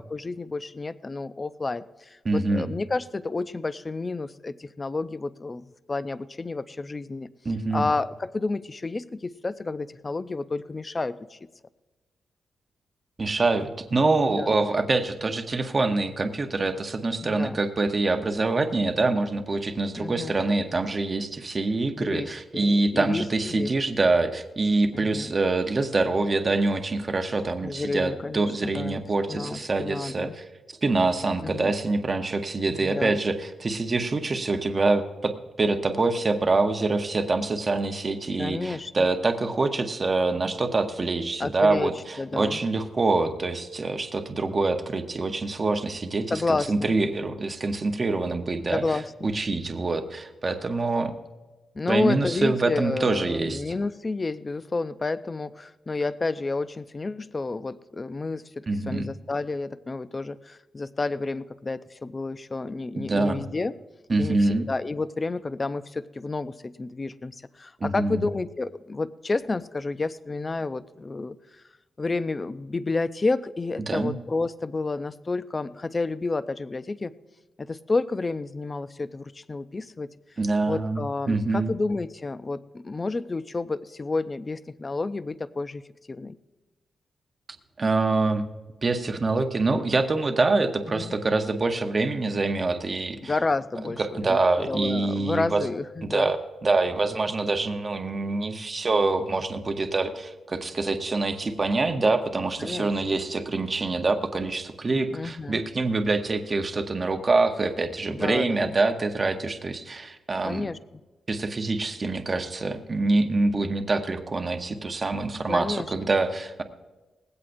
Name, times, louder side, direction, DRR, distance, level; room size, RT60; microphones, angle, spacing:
voice 1, 0.0-7.3 7.7-11.4 14.3-14.5 17.2-17.6 19.9-20.4 22.0-23.7 24.9-25.3 27.6-30.3 31.4-31.7 32.7-33.2 38.4-39.1 41.4-42.6 46.3-46.9 48.7-49.3 51.7-63.7 64.2-71.6 72.0-77.1 77.6-80.1 80.7-85.8 86.1-86.4 90.9-91.2 93.2-94.4 94.6-96.3 102.6-103.2 105.1-105.6 108.1-108.7 110.4-111.0 115.5-115.9, left 3 dB, 20° left, 14 dB, 0.4 m, -30 dB
voice 2, 2.2-2.7 7.4-7.9 13.2-30.4 30.8-48.8 49.2-51.1 51.9-53.6 58.7-59.1 63.0-63.5 64.1-64.7 67.8-68.3 73.9-74.2 80.4-81.7 87.8-88.5 88.8-93.3 94.0-95.6 96.1-110.7 111.3-116.6, right 3 dB, 25° right, 5 dB, 0.8 m, -25 dB
20.0 x 16.0 x 2.6 m, 1.2 s
wide cardioid pair, 175°, 0 cm